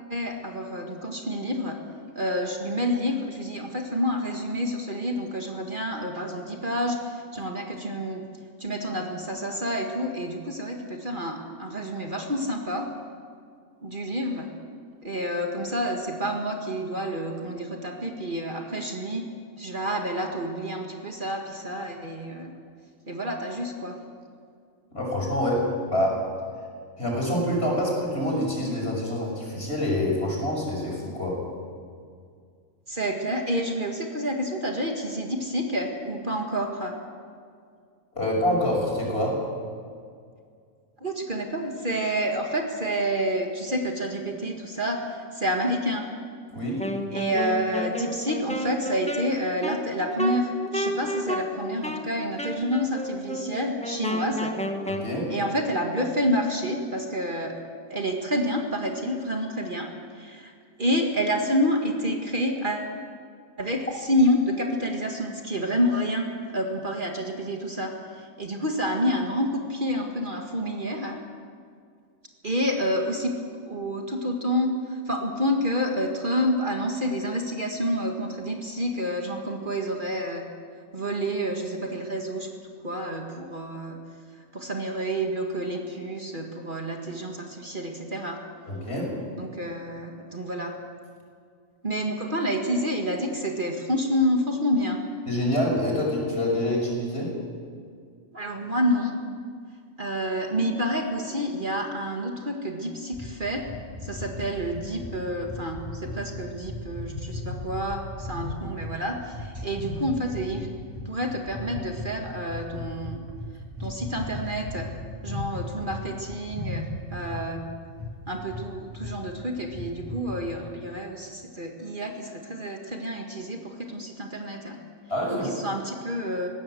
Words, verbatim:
avoir, donc quand je finis le livre, euh, je lui mets le livre, je lui dis en fait fais-moi un résumé sur ce livre, donc euh, j'aimerais bien, euh, par exemple dix pages, j'aimerais bien que tu, tu mettes en avant ça, ça, ça et tout, et du coup c'est vrai qu'il peut te faire un, un résumé vachement sympa du livre, et euh, comme ça c'est pas moi qui dois le, comment dire, retaper, puis euh, après je lis, je vais ah ben là t'as oublié un petit peu ça, puis ça, et, et, euh, et voilà, t'as juste quoi. Ouais, franchement, ouais. Bah, j'ai l'impression que plus le temps passe, plus tout le monde utilise les intelligences artificielles et franchement, c'est c'est fou quoi. C'est clair, et je voulais aussi te poser la question, t'as déjà utilisé DeepSeek ou pas encore? Euh, pas encore, c'est quoi? Ah, tu connais pas? C'est, en fait, c'est, tu sais que ChatGPT, tout ça, c'est américain. Oui. Et euh, DeepSeek, en fait, ça a été euh, la, la première, je sais pas si c'est la première, en tout cas, une intelligence artificielle chinoise. Ok. Et en fait, elle a bluffé le marché parce que elle est très bien, paraît-il, vraiment très bien. Et elle a seulement été créée à- avec six millions de capitalisation, ce qui est vraiment rien euh, comparé à ChatGPT et tout ça. Et du coup, ça a mis un grand coup de pied un peu dans la fourmilière. Et euh, aussi au, tout autant, enfin au point que euh, Trump a lancé des investigations euh, contre DeepSeek, euh, genre comme quoi ils auraient euh, volé, euh, je sais pas quel réseau, je sais pas tout quoi, euh, pour, euh, pour s'améliorer, ils bloquent les puces, pour euh, l'intelligence artificielle, et cetera. Ok. Donc, euh, donc voilà. Mais mon copain l'a utilisé et il a dit que c'était franchement, franchement bien. C'est génial. Et toi, tu, tu l'as déjà utilisé? Alors moi non. Euh, mais il paraît qu'aussi il y a un autre truc que DeepSeek fait, ça s'appelle Deep, euh, enfin c'est presque Deep, euh, je, je sais pas quoi, c'est un autre nom, mais voilà. Et du coup en fait il pourrait te permettre de faire euh, ton, ton site internet, genre euh, tout le marketing, euh, un peu tout, tout genre de trucs, et puis du coup euh, il y a- il y aurait aussi cette I A qui serait très, très bien utilisée pour créer ton site internet, Ah, pour qu'il c'est soit un petit peu euh,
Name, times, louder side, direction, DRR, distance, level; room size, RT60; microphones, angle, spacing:
voice 1, 0.1-1.8 2.2-8.2 8.6-12.9 13.8-14.5 15.0-19.3 19.6-22.5 23.1-24.0 32.9-37.0 41.0-46.1 47.1-54.5 55.3-57.5 57.9-60.5 60.8-62.9 63.6-66.2 66.5-71.2 72.4-73.3 73.7-80.4 80.9-82.5 82.8-84.0 84.5-88.4 89.4-90.7 91.8-95.0 98.3-99.1 100.0-103.7 104.0-110.7 111.1-113.2 113.8-114.9 115.2-117.6 118.3-124.8 125.3-126.5, equal, 40° right, 2 dB, 1.9 m, -28 dB
voice 2, 24.9-26.3 27.0-31.4 38.1-39.4 46.5-46.8 54.9-55.3 88.7-89.1 95.3-97.4 125.1-125.5, left 1 dB, 50° left, -1 dB, 6.3 m, -26 dB
Wind instrument woodwind instrument, 46.8-55.1, equal, 5° left, 1.2 m, -31 dB
Haptic Feedback, 103.1-108.9 109.3-111.1 111.5-112.1 112.5-116.0 116.3-117.5 118.0-118.1 118.5-118.7 119.0-119.1 119.6-120.3, left 2 dB, 10° right, 3.4 m, -35 dB
21.0 x 16.5 x 7.7 m, 2.1 s
omnidirectional pair, 1.3 m